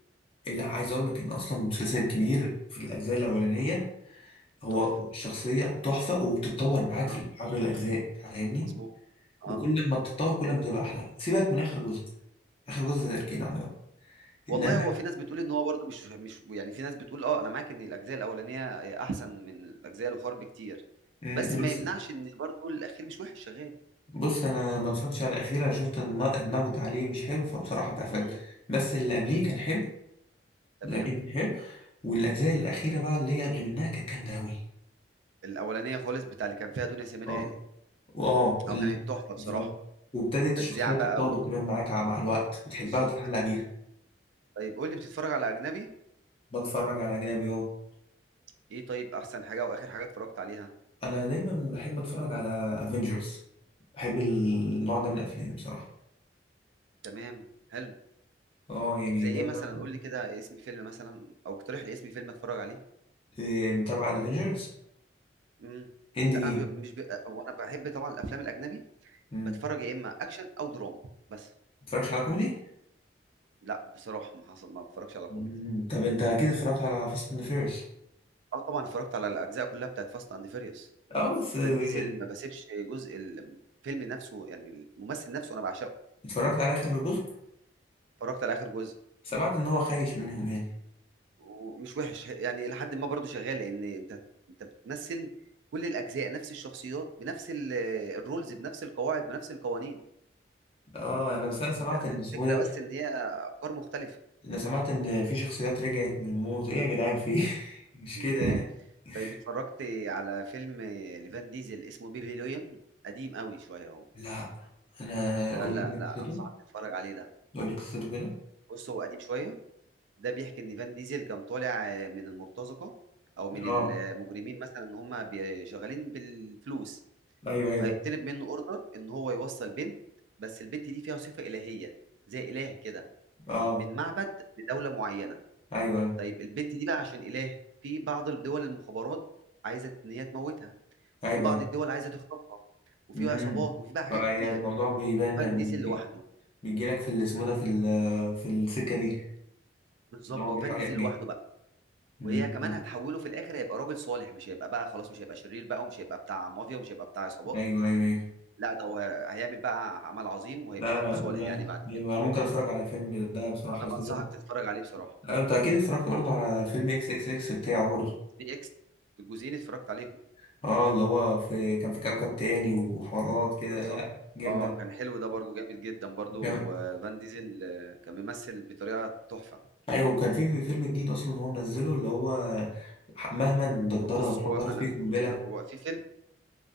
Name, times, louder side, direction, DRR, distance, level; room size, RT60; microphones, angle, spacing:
voice 1, 0.4-4.3 4.6-8.7 9.5-12.0 12.7-13.7 14.1-14.8 21.2-21.7 24.1-29.9 30.8-34.6 37.3-37.4 38.1-38.9 39.5-39.6 40.1-43.6 46.5-47.7 51.0-53.4 53.9-55.8 58.7-59.8 63.4-64.7 66.1-66.6 69.3-69.5 71.9-72.6 75.3-77.8 81.1-82.0 86.2-87.2 89.3-90.7 100.9-102.6 104.5-108.6 109.1-109.3 114.1-114.5 115.0-116.4 117.5-118.3 123.5-123.9 127.4-127.9 133.5-133.8 135.7-136.2 141.2-141.6 143.1-143.6 144.1-145.9 146.6-149.2 150.4-151.0 152.2-152.7 157.5-158.3 160.8-164.2 165.2-168.1 170.6-174.0 174.4-174.7 176.4-176.6 179.9-182.9 183.2-185.4, left 1 dB, 30° left, -4 dB, 0.7 m, -30 dB
voice 2, 14.5-20.8 21.3-23.7 28.2-28.4 30.8-31.1 35.4-37.6 38.7-39.7 40.6-41.5 42.8-43.1 44.6-45.9 48.7-50.7 57.0-57.4 57.7-57.9 59.2-62.8 65.6-65.9 66.4-69.2 69.4-71.0 71.3-71.5 73.6-75.5 78.5-80.9 81.6-83.6 83.8-85.9 88.2-88.9 91.4-94.2 94.6-95.3 95.7-100.0 101.9-102.2 102.5-104.2 108.1-108.6 109.1-112.8 113.0-114.1 115.5-117.3 118.7-119.6 120.2-122.9 123.4-127.0 127.8-129.9 130.4-131.9 132.3-133.0 133.8-134.3 134.7-135.4 136.2-139.2 139.6-140.7 141.3-142.2 142.5-142.6 143.2-144.6 145.2-146.2 150.1-151.3 152.2-157.6 158.6-161.0 161.2-161.8 163.8-165.1 168.4-168.6 169.2-170.2 173.7-174.0 174.4-179.6 184.0-184.9 185.2-186.0, right 4 dB, 85° right, 6 dB, 0.3 m, -36 dB
2.5 x 2.4 x 2.3 m, 0.78 s
head